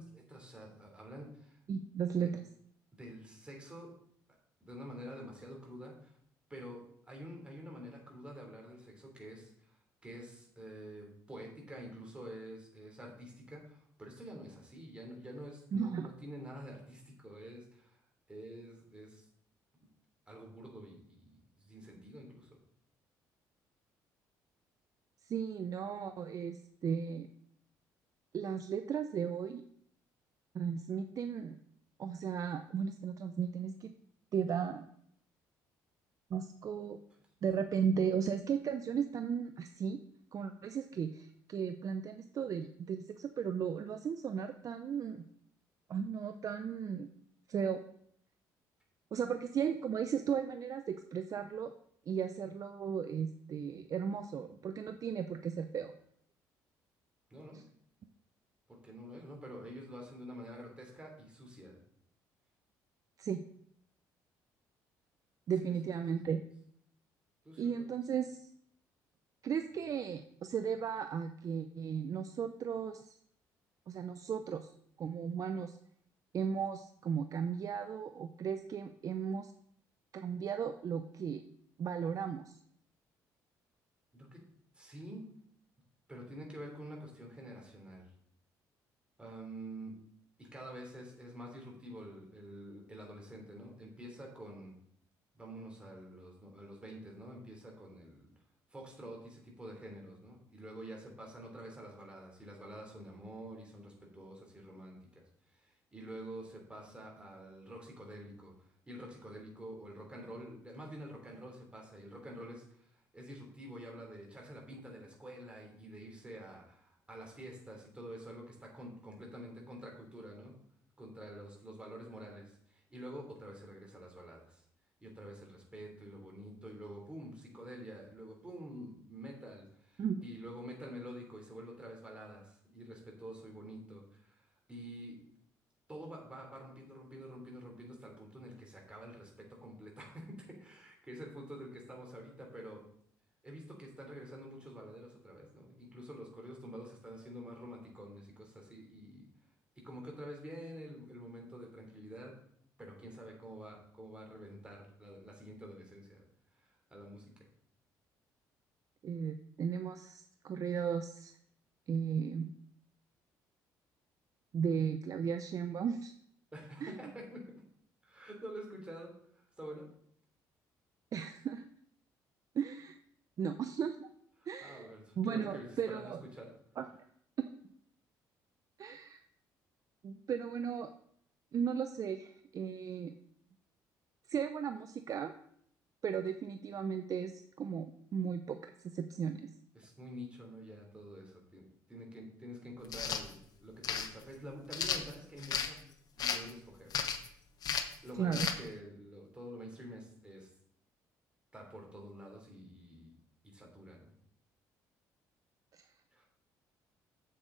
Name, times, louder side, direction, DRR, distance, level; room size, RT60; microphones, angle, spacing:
voice 1, 0.1-1.6 2.1-2.3 2.9-3.9 4.6-6.1 6.5-9.8 10.0-18.0 18.3-19.3 19.8-19.9 20.3-22.6 49.3-49.5 57.3-57.6 58.7-61.8 65.6-65.7 67.4-67.8 84.1-84.4 84.7-85.3 86.1-88.1 89.2-89.9 90.4-94.7 95.3-98.3 98.7-105.2 105.5-108.5 108.9-120.5 121.0-124.6 125.0-135.2 135.9-142.8 143.4-149.3 149.8-152.3 152.8-156.3 156.5-157.2 166.5-167.6 168.0-169.9 174.4-176.5 189.7-195.8 196.2-197.0 198.0-200.5 201.5-203.1 203.5-204.1 206.1-206.3, equal, 15° right, 0 dB, 3.2 m, -48 dB
voice 2, 1.7-2.4 15.7-16.1 25.3-27.3 28.3-29.6 30.5-31.6 32.0-33.9 34.3-34.9 36.3-37.0 37.4-40.0 40.3-45.2 45.9-47.1 47.5-47.8 49.1-51.7 52.1-55.9 63.2-63.4 65.5-66.4 67.6-68.5 69.4-73.1 73.9-74.7 75.0-75.8 76.3-79.5 80.1-81.4 81.8-82.5 130.0-130.2 159.0-161.3 161.9-162.5 164.5-166.1 166.8-166.9 171.1-171.6 172.6-173.0 173.4-174.1 174.5-174.9 175.2-176.2 176.8-176.9 178.8-179.2 180.0-180.9 181.5-183.1 184.3-185.3 186.0-188.6 188.8-189.5 198.2-198.5 205.7-205.8, right 7 dB, 50° right, 9 dB, 0.5 m, -36 dB
sound 1, 192.8-193.2 193.8-194.1 194.7-195.7 196.2-196.5 196.9-197.3 197.6-197.9 198.3-198.6, left 7 dB, 55° left, 0.9 m, -34 dB
7.9 x 7.6 x 3.9 m, 0.64 s
cardioid pair, 90°, 8 cm